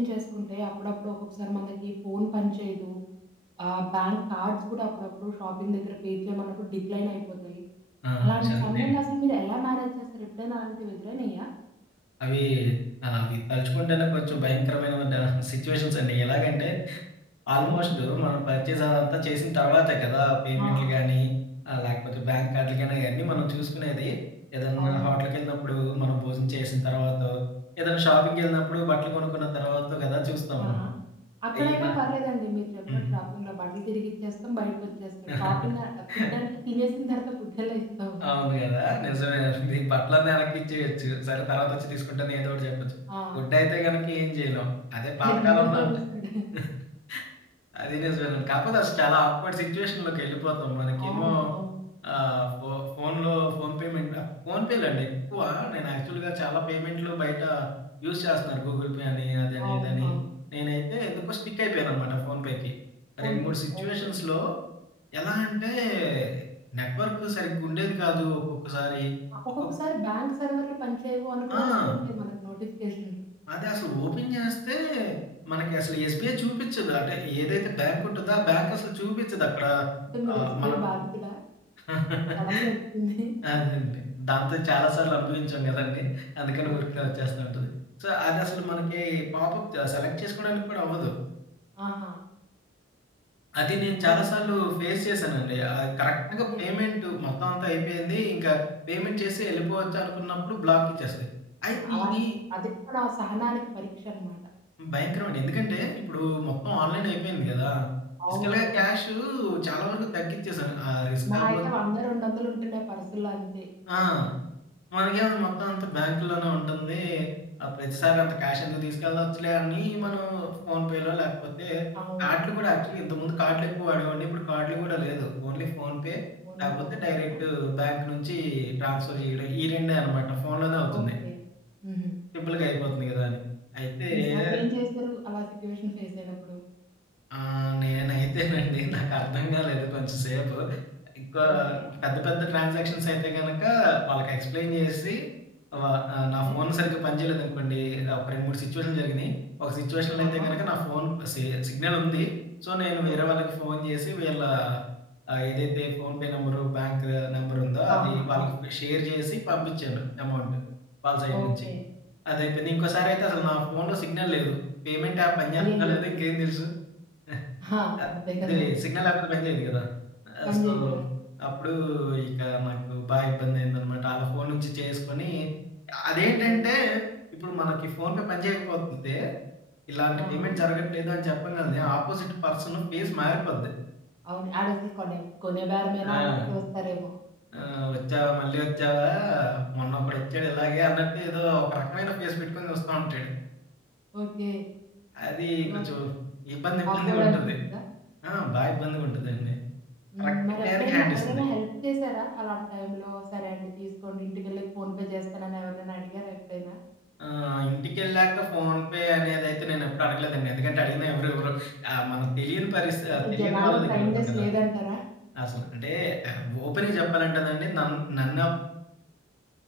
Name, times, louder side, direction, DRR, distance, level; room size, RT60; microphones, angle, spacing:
voice 1, 0.0-3.0 3.6-7.6 8.2-11.5 17.6-18.0 20.6-21.0 24.8-25.1 30.6-30.9 31.4-35.9 36.1-38.3 43.1-43.4 45.2-46.5 51.0-51.8 59.6-60.3 63.2-64.2 69.4-73.1 80.1-81.4 82.4-83.3 86.6-87.1 91.8-92.2 94.0-94.2 96.3-96.7 101.7-102.2 102.5-104.4 108.2-108.8 111.2-113.7 121.9-122.3 126.5-127.4 130.9-131.4 131.8-132.2 134.1-136.6 141.4-141.9 146.4-146.6 150.2-150.5 153.1-153.2 157.9-158.5 161.3-161.8 165.6-166.1 167.6-168.7 170.4-171.0 176.2-176.6 180.2-180.6 184.2-187.1 194.1-194.6 195.6-195.8 196.9-197.4 197.7-197.9 200.1-206.8 213.2-215.0, right 1 dB, 25° right, -1 dB, 0.5 m, -31 dB
voice 2, 8.0-8.9 12.2-12.8 13.0-17.0 17.5-21.3 21.7-24.2 24.5-27.4 27.8-30.8 31.5-31.9 32.9-33.1 35.3-35.7 36.1-36.3 38.2-42.9 43.3-44.7 44.9-45.9 46.5-46.7 47.1-47.2 47.7-51.5 52.0-57.7 58.0-60.1 60.5-62.6 63.2-64.5 65.1-66.4 66.7-69.1 71.5-72.0 73.5-75.2 75.4-79.9 80.3-80.8 81.9-82.7 83.4-87.7 88.0-91.1 93.5-98.6 98.9-101.2 101.6-102.4 104.8-107.9 108.3-111.9 113.9-114.3 114.9-117.3 117.6-121.8 122.2-126.2 126.6-131.1 132.3-133.4 133.7-134.6 137.3-140.8 141.1-141.8 142.0-145.2 145.7-149.3 149.6-152.3 152.6-154.8 155.3-160.5 161.0-161.5 162.3-164.6 164.8-166.7 167.3-167.4 168.0-168.1 168.4-169.9 170.3-171.0 171.4-175.5 175.9-177.0 177.3-179.3 179.9-183.7 186.0-186.5 187.5-193.3 195.1-196.1 196.4-197.5 198.2-199.6 200.2-200.3 200.6-201.4 207.2-214.4 215.3-218.5, left 1 dB, 80° left, 2 dB, 0.6 m, -27 dB
3.8 x 2.1 x 3.0 m, 0.81 s
head